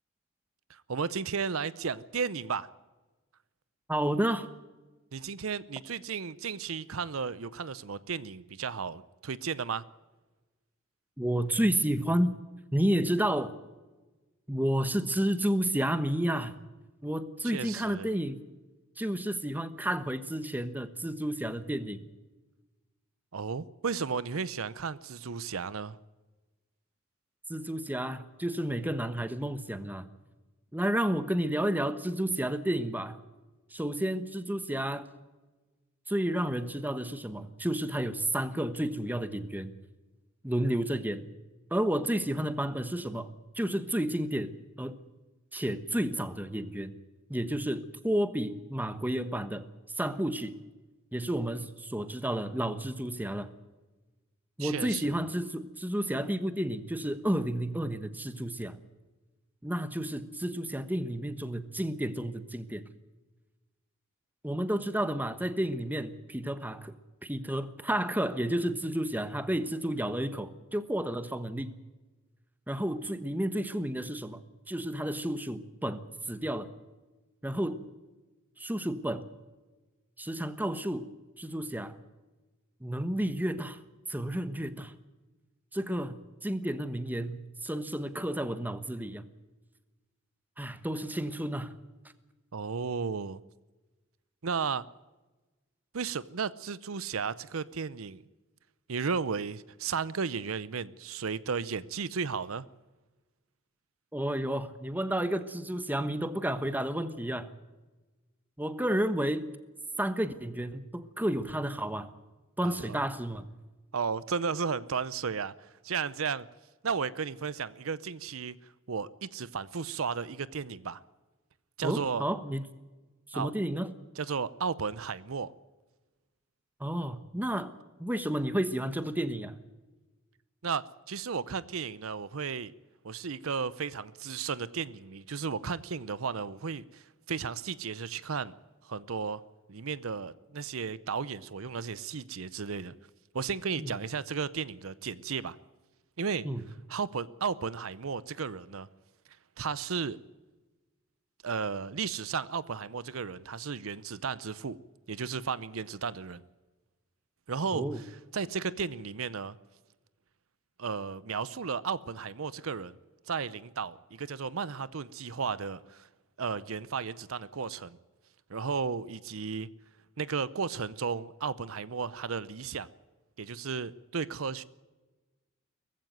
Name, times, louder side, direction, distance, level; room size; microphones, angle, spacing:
voice 1, 0.7-2.7 5.1-9.9 17.5-18.1 23.3-26.0 54.6-55.1 92.5-93.4 94.4-94.8 95.9-98.2 98.9-102.6 112.6-113.0 113.9-116.5 116.8-118.6 118.9-121.0 121.8-122.3 123.3-123.5 124.2-125.5 130.6-132.7 133.0-138.5 138.9-139.4 139.7-142.9 143.3-145.6 146.2-146.5 146.9-148.9 149.6-150.2 151.4-154.8 155.1-156.4 157.5-158.1 158.3-159.6 160.8-163.0 163.3-166.1 166.4-168.0 168.5-169.7 170.2-172.9 173.4-174.6, right 5 dB, 80° right, 0.7 m, -34 dB
voice 2, 3.9-4.5 11.2-12.3 12.7-13.5 14.5-16.6 17.0-18.4 19.0-22.0 27.5-30.1 30.7-33.2 33.7-35.1 36.1-39.7 40.4-41.2 41.7-43.3 43.6-45.0 45.5-46.9 47.3-49.6 50.0-50.6 51.1-53.5 54.6-58.8 59.6-62.8 64.4-66.9 67.2-71.7 72.7-74.4 74.7-76.0 76.3-76.7 77.4-77.8 78.6-79.2 80.2-81.1 81.4-82.0 82.8-83.8 84.1-84.9 85.7-89.2 90.6-91.7 104.1-107.5 108.6-109.5 110.0-112.1 112.6-113.5 121.8-122.7 123.3-123.9 126.8-127.7 128.0-129.5 143.8-143.9 146.4-146.6 157.7-158.0, right 1 dB, 10° right, 1.2 m, -31 dB
19.5 x 15.5 x 9.4 m
head